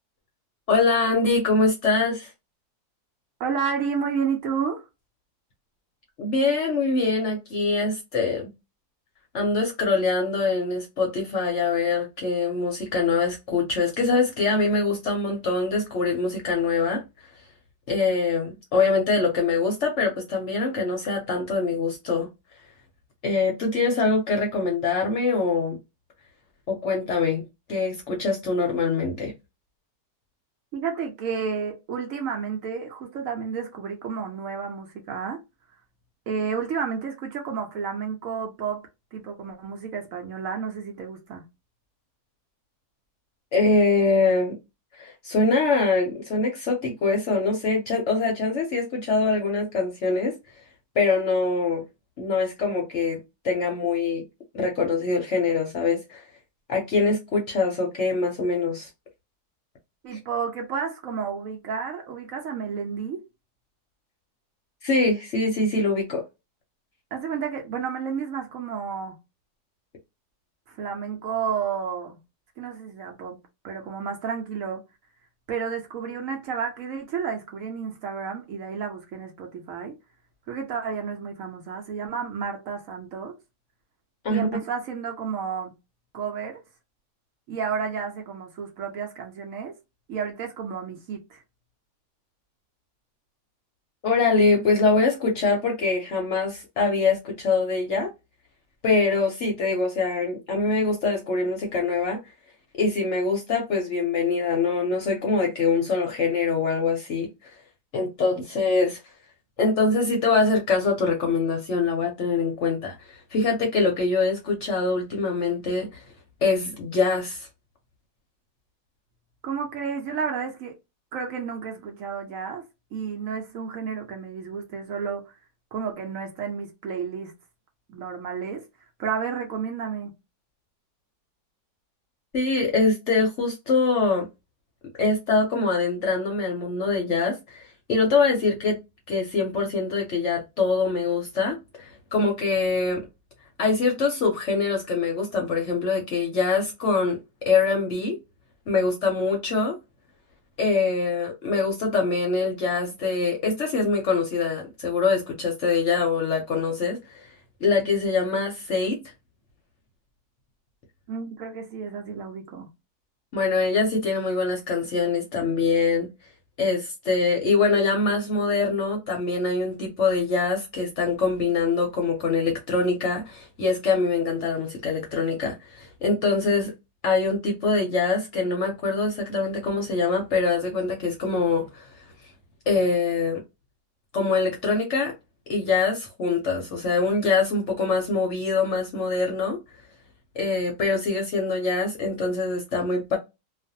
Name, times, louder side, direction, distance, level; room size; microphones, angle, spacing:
voice 1, 0.7-2.3 6.2-8.5 9.3-17.0 17.9-22.3 23.2-25.8 26.7-27.4 27.7-29.3 43.5-44.6 44.9-50.4 51.0-51.8 52.2-54.2 54.5-56.2 56.7-58.9 64.8-66.2 84.2-84.5 94.0-98.1 98.8-102.2 102.8-107.5 107.9-109.0 109.6-116.0 116.4-117.5 132.3-134.3 135.0-138.8 139.1-143.0 143.6-148.2 148.7-149.8 150.6-157.3 157.6-159.0 163.3-166.1 166.6-176.7 177.0-182.1 182.7-183.4 184.1-185.1 185.5-189.6 190.4-193.2, left 4 dB, 60° left, 0.8 m, -24 dB
voice 2, 3.4-4.9 30.7-35.4 36.3-38.8 39.1-41.4 60.0-63.2 67.1-69.2 70.7-72.2 72.6-73.4 73.6-74.8 75.5-79.9 80.5-83.4 84.3-85.7 86.1-86.6 87.5-89.8 90.1-91.4 119.4-120.7 121.1-122.6 122.9-125.3 125.7-127.3 127.9-128.6 129.0-130.1 161.1-162.7, right 6 dB, 65° right, 0.9 m, -31 dB
2.5 x 2.3 x 2.6 m
omnidirectional pair, 1.7 m